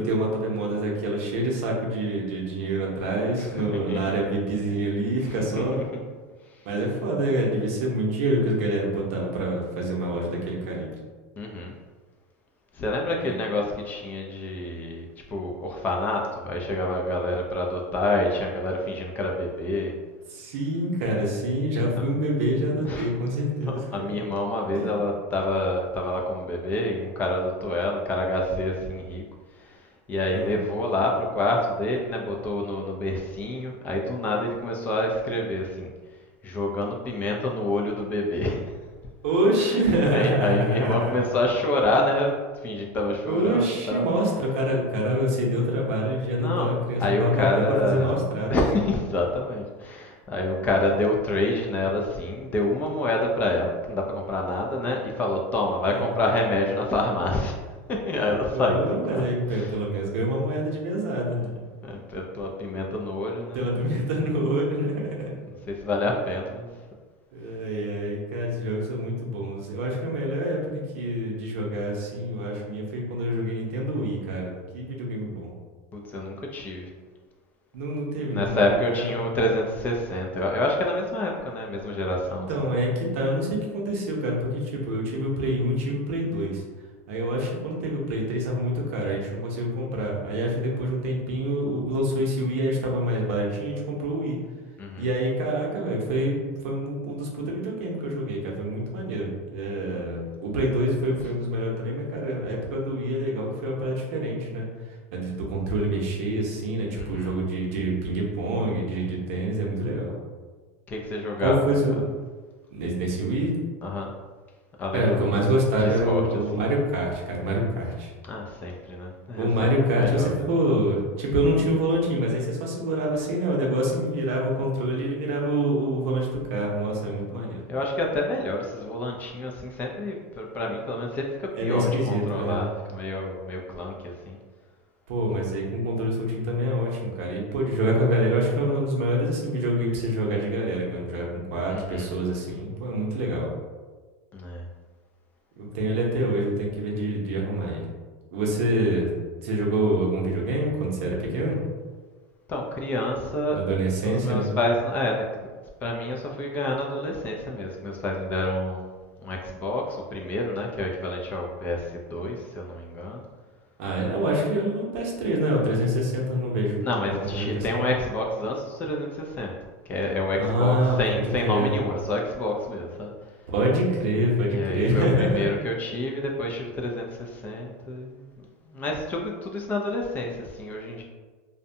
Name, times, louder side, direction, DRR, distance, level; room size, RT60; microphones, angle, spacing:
voice 1, 0.0-5.8 6.7-10.9 13.1-13.5 20.3-24.1 24.7-25.0 30.3-30.6 39.2-41.2 43.2-48.5 55.9-56.1 58.5-61.5 63.5-65.4 67.3-75.5 77.7-79.4 82.3-86.6 87.1-94.4 95.0-96.4 96.6-104.7 105.1-110.1 111.4-112.0 112.7-113.5 114.9-118.1 119.4-127.6 131.5-132.6 135.1-143.5 145.6-147.9 148.3-149.1 149.4-151.6 153.5-154.5 163.8-166.8 167.2-167.9 170.4-171.7 173.5-175.5, right 1 dB, 75° right, -1 dB, 0.6 m, -26 dB
voice 2, 3.4-4.2 5.6-5.8 11.4-11.7 12.7-19.9 22.0-22.1 22.8-23.1 23.7-29.2 29.6-29.8 30.1-35.9 36.4-38.8 39.6-42.4 42.6-44.1 46.4-46.7 47.0-48.1 48.5-57.6 57.9-59.2 59.5-59.7 61.4-63.9 65.7-66.7 75.9-76.9 78.3-82.7 94.8-95.1 99.9-100.0 106.9-107.3 110.9-111.7 113.8-114.1 114.8-115.3 115.8-116.2 116.5-116.6 118.2-120.4 127.3-134.4 141.7-142.1 144.3-144.7 152.5-153.6 154.0-155.5 155.8-158.9 159.2-163.2 166.8-169.5 169.9-173.1 174.5-181.0, left 1 dB, 25° left, 0 dB, 0.3 m, -28 dB
2.6 x 2.1 x 2.6 m, 1.4 s
supercardioid pair, 140°, 8 cm